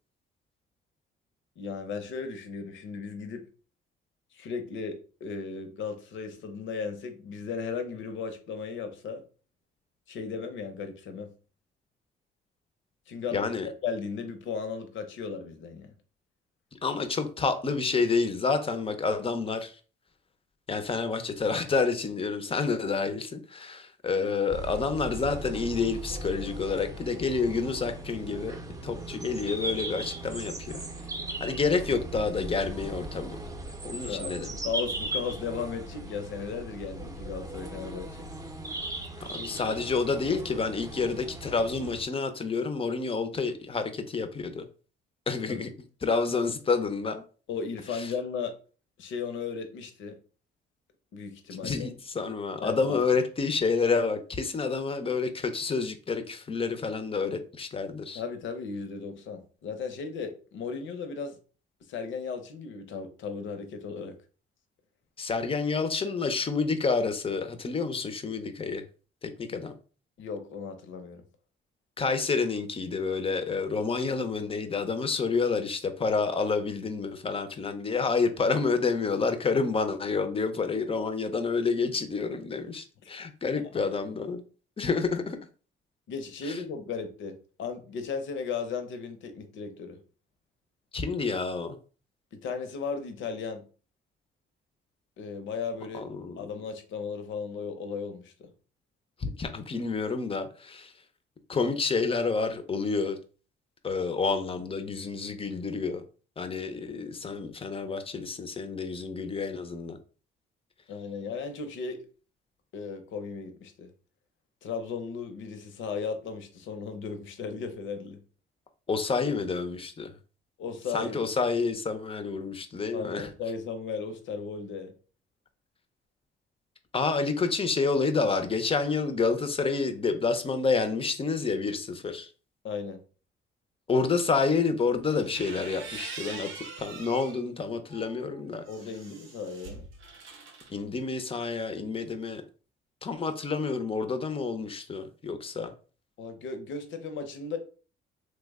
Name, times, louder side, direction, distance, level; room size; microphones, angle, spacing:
voice 1, 1.6-3.5 4.3-9.2 10.1-11.3 13.1-13.5 13.8-15.9 34.0-38.3 39.2-39.4 45.5-45.7 47.5-48.6 49.0-50.2 51.1-51.9 52.6-53.0 58.1-61.4 61.9-64.2 70.2-71.2 83.6-83.7 86.1-90.0 92.3-93.6 95.2-98.5 110.9-112.0 112.7-113.9 114.6-118.2 120.6-121.2 122.9-124.9 132.6-133.0 138.7-139.9 146.2-147.6, left 5 dB, 75° left, 0.7 m, -36 dB
voice 2, 13.3-13.7 16.8-19.7 20.7-28.6 28.8-30.8 31.4-33.4 33.8-34.5 39.3-44.6 45.3-45.7 46.0-47.2 47.9-48.1 51.6-58.2 65.2-68.8 69.2-69.7 72.0-84.4 84.8-85.4 86.4-86.6 90.9-91.8 95.9-96.4 99.2-100.9 101.5-103.2 103.8-106.0 106.4-110.0 118.9-120.1 120.9-123.3 126.9-132.3 133.9-138.6 140.7-142.4 143.0-145.7, left 4 dB, 30° left, 0.5 m, -29 dB
sound 1, 24.5-42.0, right 1 dB, 15° right, 0.6 m, -38 dB
sound 2, 135.1-137.4 137.9-140.7, right 5 dB, 85° right, 0.7 m, -43 dB
3.1 x 2.1 x 3.4 m
cardioid pair, 90°, 20 cm